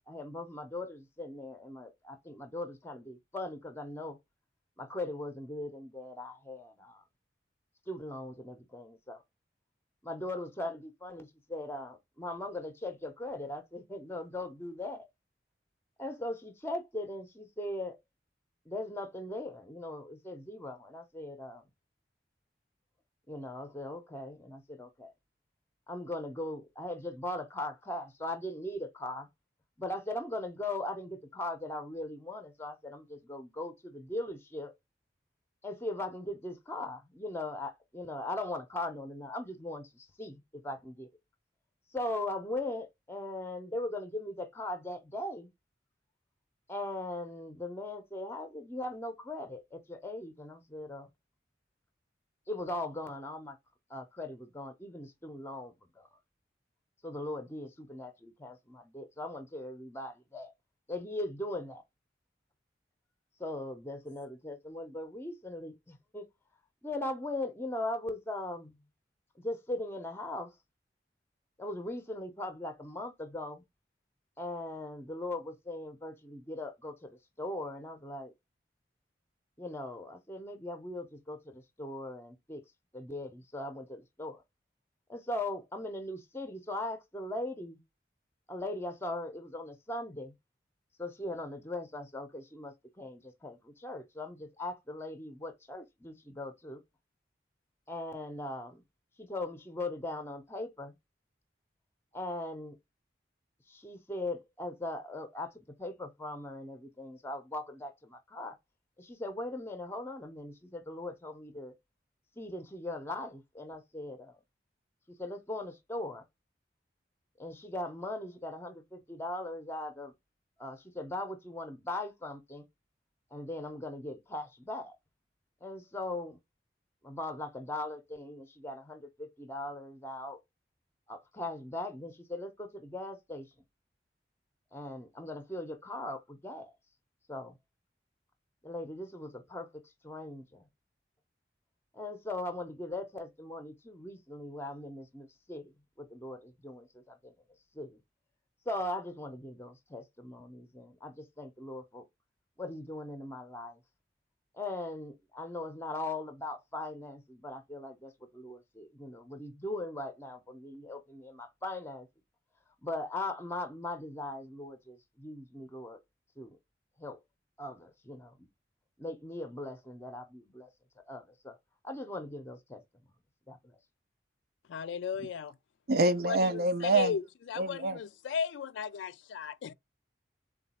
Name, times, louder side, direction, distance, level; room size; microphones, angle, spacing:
voice 1, 0.1-4.2 4.8-7.0 7.9-9.2 10.0-15.0 16.0-18.0 18.7-21.6 23.3-25.1 25.9-29.3 29.8-34.7 35.6-41.1 41.9-45.5 46.7-51.1 52.5-53.6 53.9-56.1 57.0-60.5 60.9-61.8 63.4-66.3 66.8-68.8 69.4-70.5 71.6-73.6 74.4-78.3 79.6-82.6 82.9-84.4 85.1-87.8 88.5-90.3 91.0-96.8 97.9-98.8 99.2-100.9 102.1-102.8 103.7-108.6 109.0-111.7 112.4-114.4 115.1-116.2 117.4-120.1 120.6-122.6 123.3-125.0 125.6-126.4 127.0-130.4 131.1-133.5 134.7-136.7 137.3-137.6 138.6-140.7 141.9-145.7 146.0-147.3 147.7-148.0 148.7-152.0 152.6-153.8 154.5-162.1 162.8-166.0 166.4-166.6 167.0-167.2 167.6-168.4 169.0-170.7 171.1-171.6 171.8-172.8 173.5-173.8, left 2 dB, 15° left, 0.6 m, -39 dB
voice 2, 174.7-175.5 176.2-179.7, left 7 dB, 85° left, 0.3 m, -35 dB
voice 3, 175.9-177.2 177.6-178.0, right 2 dB, 55° right, 0.5 m, -26 dB
3.9 x 2.3 x 4.1 m
head